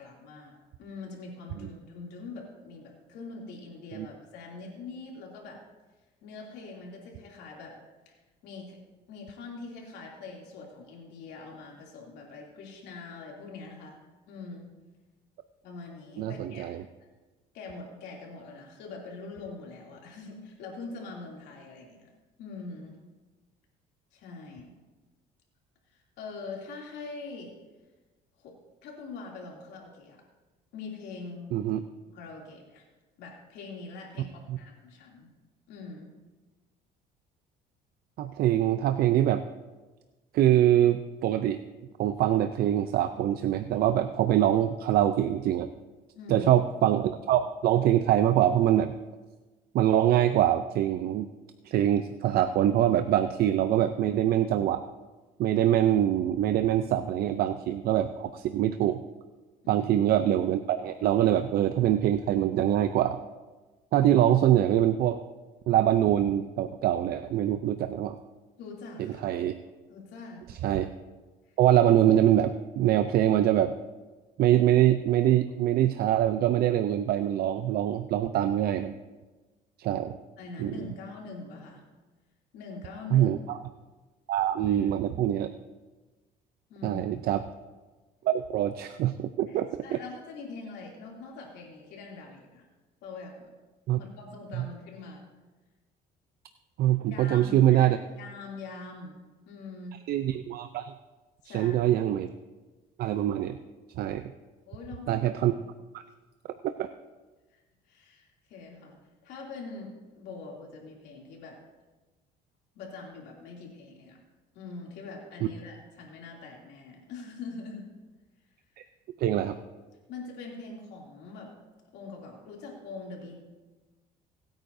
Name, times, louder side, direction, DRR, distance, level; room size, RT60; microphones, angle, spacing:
voice 1, 0.0-5.6 6.2-7.8 8.1-8.2 8.4-8.8 9.1-14.0 14.3-14.7 15.6-16.8 17.5-22.1 22.4-22.9 24.1-24.7 25.9-27.5 28.4-28.5 28.8-30.2 30.7-31.5 32.1-32.9 33.2-35.3 35.7-36.1 46.1-46.5 59.6-59.9 68.6-69.4 69.9-70.4 80.4-81.8 82.5-83.3 84.6-84.9 86.7-87.1 89.5-92.7 93.0-93.5 93.9-95.2 97.1-97.9 98.2-99.2 99.4-100.0 101.4-102.0 104.7-105.3 107.5-107.6 107.9-109.0 109.2-111.6 112.7-114.2 114.5-117.8 120.1-121.5 121.9-123.4, left 4 dB, 85° left, -1 dB, 2.8 m, -43 dB
voice 2, 16.2-16.8 31.5-31.8 34.5-34.6 38.2-39.4 40.3-41.6 42.0-45.7 46.3-48.9 49.7-51.3 51.6-54.8 55.4-59.0 59.7-63.2 63.9-65.2 65.7-68.2 69.0-69.5 70.5-70.9 71.6-73.7 74.4-78.9 79.8-80.2 80.6-80.7 83.1-83.6 84.3-85.5 86.8-87.4 88.2-90.0 93.9-94.0 94.5-94.7 96.8-98.0 100.1-100.9 101.5-102.3 103.0-103.6 104.0-104.2 105.1-105.5 105.9-106.0 106.6-106.9 115.4-115.5 119.2-119.5, right 12 dB, 65° right, 10 dB, 0.5 m, -24 dB
21.0 x 8.9 x 2.7 m, 1.2 s
cardioid pair, 110°, 17 cm